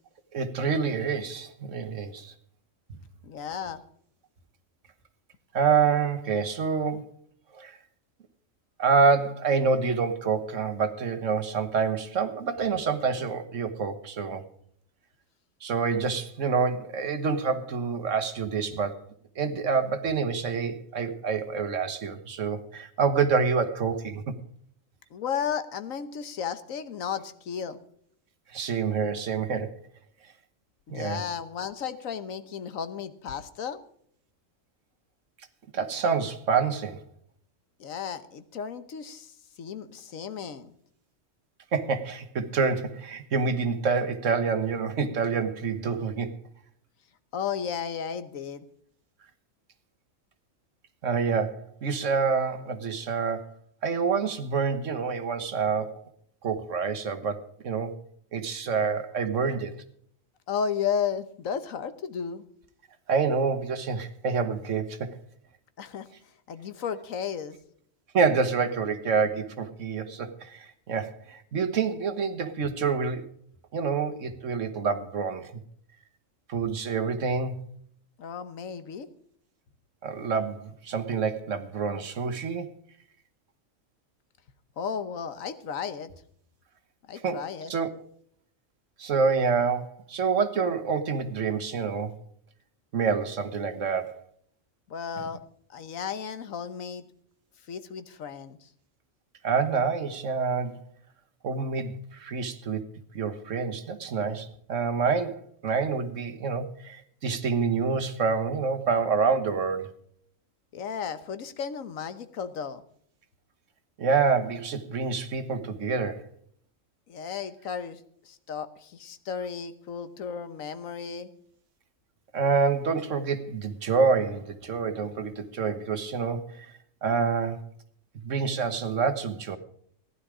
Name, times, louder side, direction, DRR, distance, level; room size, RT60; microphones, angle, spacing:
voice 1, 0.3-2.3 5.5-7.0 7.5-7.7 8.8-14.4 15.6-19.0 19.4-24.3 28.5-29.7 30.9-31.2 35.7-37.0 41.7-46.4 51.0-53.5 53.8-55.9 56.4-58.0 58.3-59.8 63.1-65.1 68.1-73.2 73.7-75.5 76.5-77.6 80.0-82.7 87.2-87.4 87.7-87.9 89.0-92.2 92.9-94.2 99.4-100.8 101.4-109.9 114.0-116.2 122.3-126.7 127.0-127.6 128.2-129.6, right 5 dB, 70° right, 9 dB, 1.5 m, -27 dB
voice 2, 3.2-3.8 25.1-27.8 30.9-33.8 37.8-40.7 47.3-48.7 60.5-62.5 65.8-66.1 66.5-67.6 78.2-79.1 84.8-86.1 87.1-87.7 94.9-95.4 95.7-97.1 97.7-98.7 110.7-112.8 117.1-121.3, left 7 dB, 90° left, 12 dB, 1.4 m, -34 dB
15.0 x 11.0 x 4.9 m, 0.64 s
omnidirectional pair, 1.3 m